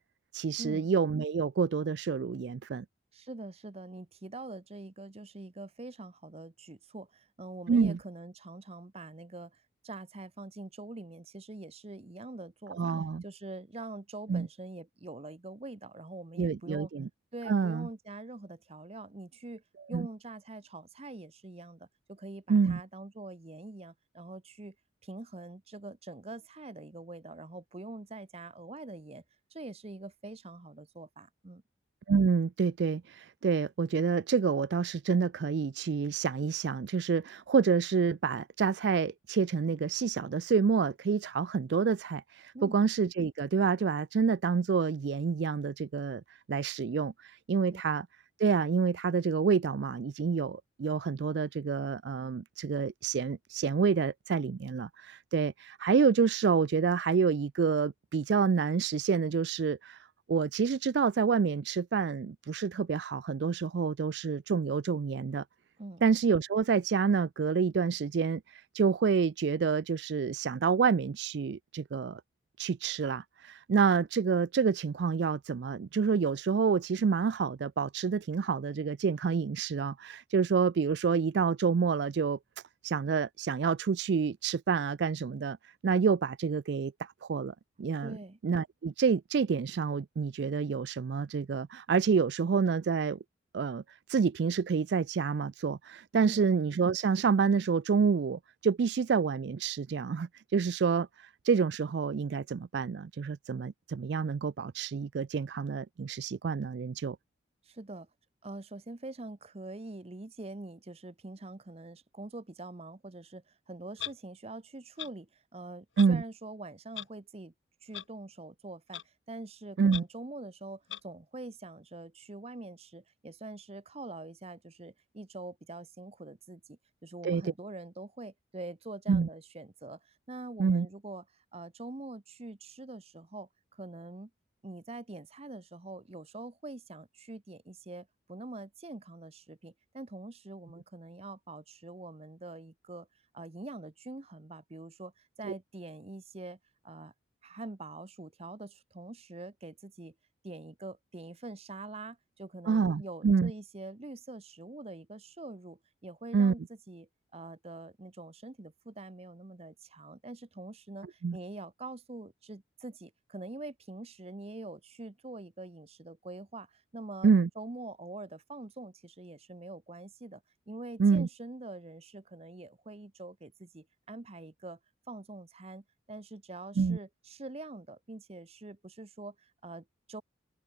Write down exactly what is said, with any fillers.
其实嗯。又没有过多地摄入盐分。是的是的，你提到的这一个就是一个非常好的举措。嗯，我们也嗯。可能常常把那个榨菜放进粥里面，其实也是一样的做法，哦。就是让粥本嗯。身也有了一个味道，然后我们也有不用有一点对，不嗯。用加任何的调料。你去嗯。用榨菜炒菜也是一样的，就可以把嗯。它当作盐一样，然后去平衡这个整个菜的一个味道，然后不用再加额外的盐，这也是一个非常好的做法，嗯。嗯，对对，对，我觉得这个我倒是真的可以去想一想，就是或者是把榨菜切成那个细小的碎末，可以炒很多的菜，不嗯。光是这个，对吧？就把它真的当作盐一样的这个来使用。因为对。它对啊，因为它的这个味道嘛，已经有有很多的这个呃，这个咸咸味的在里面了。对，还有就是哦，我觉得还有一个比较难实现的就是，我其实知道在外面吃饭不是特别好，很多时候都是重油重盐的。嗯。但是有时候在家呢，隔了一段时间就会觉得就是想到外面去这个去吃啦。那这个这个情况要怎么就是说有时候其实蛮好的，保持得挺好的这个健康饮食啊。就是说比如说一到周末了，就想着想要出去吃饭啊，干什么的，那又把这个给打破了。呀，对。那你这这点上你觉得有什么这个而且有时候呢，在呃，自己平时可以在家嘛做，但嗯。是你说像上班的时候，中午就必须在外面吃这样。就是说这种时候应该怎么办呢？就是说怎么怎么样能够保持一个健康的饮食习惯呢，仍旧？是的，呃，首先非常可以理解你，就是平常可能是工作比较忙，或者是很多事情需要去处理。呃，虽嗯。然说晚上会自己去动手做饭，但是可嗯。能周末的时候总会想着去外面吃，也算是犒劳一下就是一周比较辛苦的自己，就是我们对对。很多人都会对，做这样嗯。的选择。那我们嗯。如果，呃，周末去吃的时候，可能你在点菜的时候，有时候会想去点一些不那么健康的食品，但同时我们可能要保持我们的一个，呃，营养的均衡吧。比如说对。在点一些，呃，汉堡、薯条的同时，给自己点一个点一份沙拉，就可能哦，有这嗯。一些绿色食物的一个摄入，也会让嗯。自己，呃，的那种身体的负担没有那么地强。但是同时呢，嗯。你也要告诉自自己，可能因为平时你也有去做一个饮食的规划，那么嗯。周末偶尔的放纵其实也是没有关系的。因为健嗯。身的人士可能也会一周给自己安排一个放纵餐，但是只要嗯。是适量的，并且是不是说，呃，周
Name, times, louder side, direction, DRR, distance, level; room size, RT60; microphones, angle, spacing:
voice 1, 0.3-2.8 7.7-8.0 12.7-13.2 14.3-14.5 16.4-17.1 17.5-17.9 19.9-20.1 22.5-22.8 32.1-46.2 46.5-48.1 48.4-65.4 66.0-72.2 72.6-82.4 82.8-85.6 85.8-88.2 88.4-93.2 93.5-93.8 94.1-107.2 116.0-116.2 119.8-120.0 127.2-127.5 129.1-129.3 130.6-130.9 145.5-145.6 152.7-153.5 156.3-156.5 161.2-161.4 167.2-167.5 171.0-171.3 176.8-177.0, right 5 dB, 65° right, 0.3 m, -28 dB
voice 2, 3.1-12.9 13.2-16.9 17.3-19.6 19.9-24.7 25.0-29.2 29.5-31.6 42.5-42.8 47.7-47.8 65.8-66.0 88.0-88.4 96.2-96.4 107.6-108.1 108.4-117.5 117.8-134.3 134.6-143.1 143.3-146.6 146.8-147.1 147.4-150.1 150.4-156.6 156.9-170.4 170.7-174.8 175.1-180.2, right 2 dB, 30° right, 0.7 m, -45 dB
Clock, 114.0-114.1 115.0-115.1 116.0-116.1 116.9-117.1 117.9-118.0 118.9-119.0 119.9-120.0 120.9-121.0, left 12 dB, 80° left, 1.7 m, -38 dB
open air
head